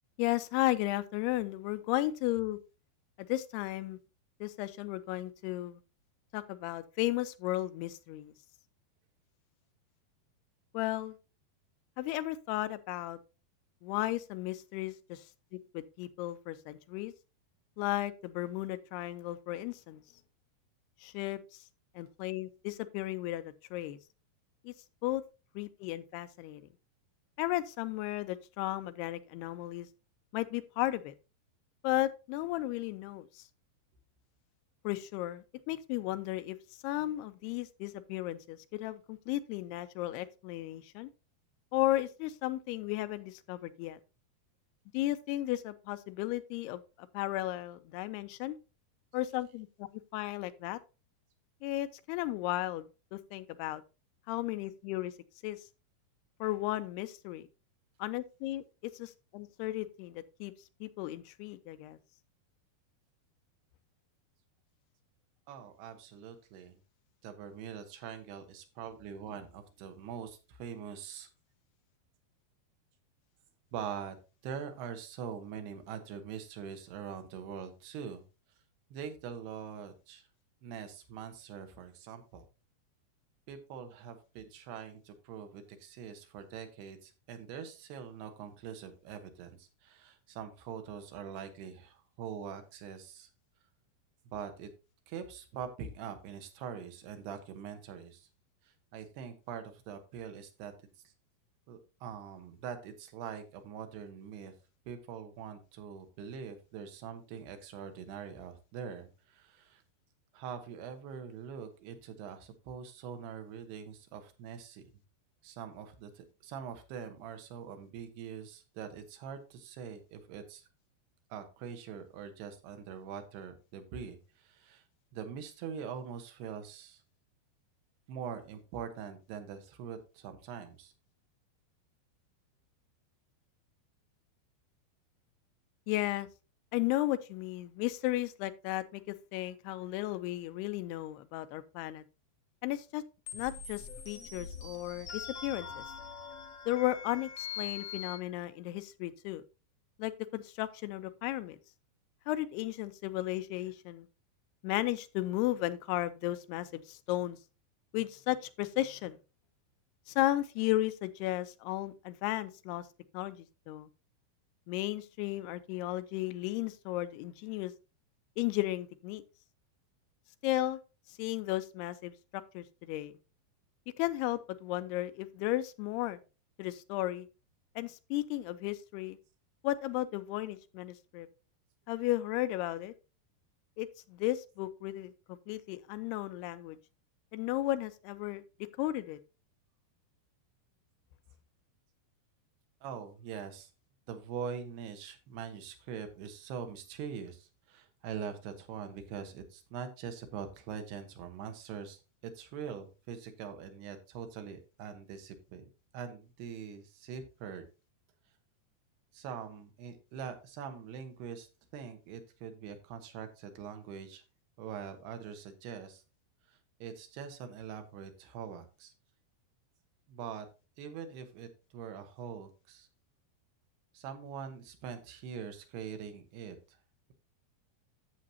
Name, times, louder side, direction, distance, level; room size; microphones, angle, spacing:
voice 1, 0.2-2.6 3.2-4.0 4.4-5.8 6.3-8.3 10.7-11.2 12.0-13.2 13.8-15.2 15.5-17.1 17.8-20.0 21.0-21.4 22.0-24.0 24.6-24.7 25.0-25.2 25.6-26.7 27.4-29.9 30.3-31.1 31.8-33.4 34.8-36.6 36.8-41.1 41.7-44.0 44.9-48.6 49.1-50.8 51.6-53.8 54.3-55.1 55.4-55.6 56.4-57.5 58.0-58.6 58.9-60.5 60.8-62.0 135.9-136.3 136.7-142.0 142.6-143.0 143.3-145.8 146.7-149.4 150.0-151.6 152.3-154.1 154.6-157.4 157.9-159.2 160.1-162.8 163.1-163.9 164.7-167.7 168.4-169.2 170.4-170.8 171.2-172.1 172.5-173.2 174.0-176.2 176.6-177.3 177.8-179.2 179.6-181.3 181.9-182.9 183.8-186.8 187.3-188.4 188.8-189.2, left 16 dB, 90° left, 2.6 m, -34 dB
voice 2, 65.5-66.8 67.2-71.3 73.7-74.2 74.4-78.2 78.9-80.3 80.6-82.5 83.5-93.3 94.3-94.7 95.1-98.3 98.6-100.7 101.0-101.1 101.7-104.5 104.9-109.8 110.3-114.8 115.4-120.7 121.3-124.8 125.1-127.0 128.1-130.9 192.8-193.7 194.1-205.6 205.9-207.6 209.1-214.2 214.6-216.0 216.5-218.9 220.1-220.5 220.8-222.9 223.9-226.8, right 7 dB, 80° right, 3.2 m, -43 dB
sound 1, 143.3-148.2, left 7 dB, 60° left, 1.2 m, -43 dB
11.0 x 7.6 x 2.8 m
omnidirectional pair, 4.6 m